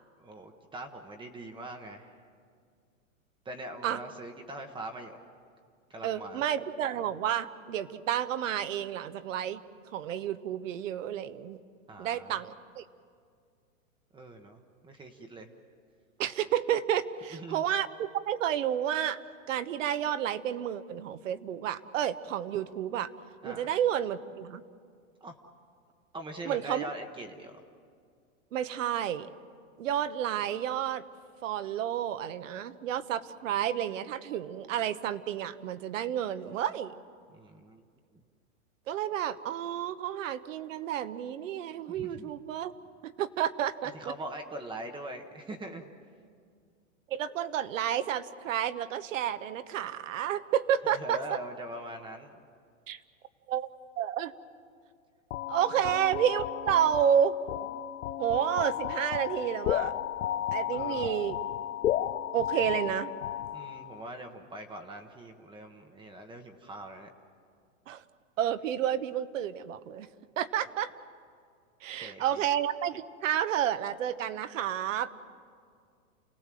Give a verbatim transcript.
โอ้กีตาร์ผมไม่ได้ดีมากไงแต่เนี่ยกำลังอ่ะซื้อกีตาร์ไฟฟ้ามาอยู่กำเออลังมาไม่พี่จะบอกว่าเดี๋ยวกีตาร์ก็มาเองหลังจากไลฟ์ของใน ยูทูบ เยอะๆอะไรอย่างงี้อ่ได้ตังค์ าเออเนาะไม่เคยคิดเลย เพราะว่าพี่ก็ไม่เคยรู้ว่าการที่ได้ยอดไลค์เป็นหมื่นของ Facebook อ่ะเอ้ยของ YouTube อ่ะมันจะได้อ่าเงินเหมือนกันนะอ๋อเอาไม่ใช่เหมือนเขามันได้ยอด engage อย่างเดียวเหรอไม่ใช่ยอดไลค์ยอด follow อะไรนะยอด subscribe อะไรเงี้ยถ้าถึงอะไร something อ่ะมันจะได้เงินเว้ยอืม ก็เลยแบบอ๋อเขาหากินกันแบบนี้นี่ไงพวกยูทูบเบอร์ ที่เขาบอกให้กดไลค์ด้วย แล้วกดกดไลค์ subscribe แล้วก็แชร์ด้วยนะคะ เออมันจะประมาณนั้นโอเคพี่ว่าเราโหสิบห้านาทีแล้วอะ I เอ think we อโอเคเลยนะ อืมผมว่าเดี๋ยวผมไปก่อนร้านพี่ผมเริ่มนี่แล้วเริ่มหิวข้าวแล้วเนี่ยเออพี่ด้วยพี่เพิ่งตื่นเนี่ยบอกเลย โอเคโอเคพี่งั้นไปกินข้าวเถอะแล้วเจอกันนะครับ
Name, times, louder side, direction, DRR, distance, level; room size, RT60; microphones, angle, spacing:
voice 1, 0.2-2.1 3.4-5.2 5.9-6.4 11.9-12.4 14.1-15.5 17.3-17.6 23.4-23.7 25.2-25.4 26.1-27.6 37.3-37.8 41.9-42.3 43.9-45.9 50.8-52.3 55.8-56.0 60.7-61.1 63.5-67.1 71.9-72.4, right 1 dB, 10° right, 5 dB, 1.1 m, -42 dB
voice 2, 6.0-9.6 9.9-11.6 12.0-12.8 16.2-19.2 19.5-23.1 23.4-24.6 26.4-26.9 28.5-29.3 29.8-31.0 31.4-36.9 38.9-42.7 43.0-43.9 47.1-51.4 52.9-53.0 53.5-53.7 54.0-54.3 55.5-57.4 58.2-59.9 60.5-61.4 62.3-63.1 67.9-68.0 68.4-70.1 70.4-70.9 71.8-75.1, right 10 dB, 65° right, 12 dB, 1.2 m, -30 dB
sound 1, 55.3-64.0, left 11 dB, 75° left, 0.9 m, -33 dB
29.5 x 17.5 x 7.6 m, 2.2 s
hypercardioid pair, 140°, 41 cm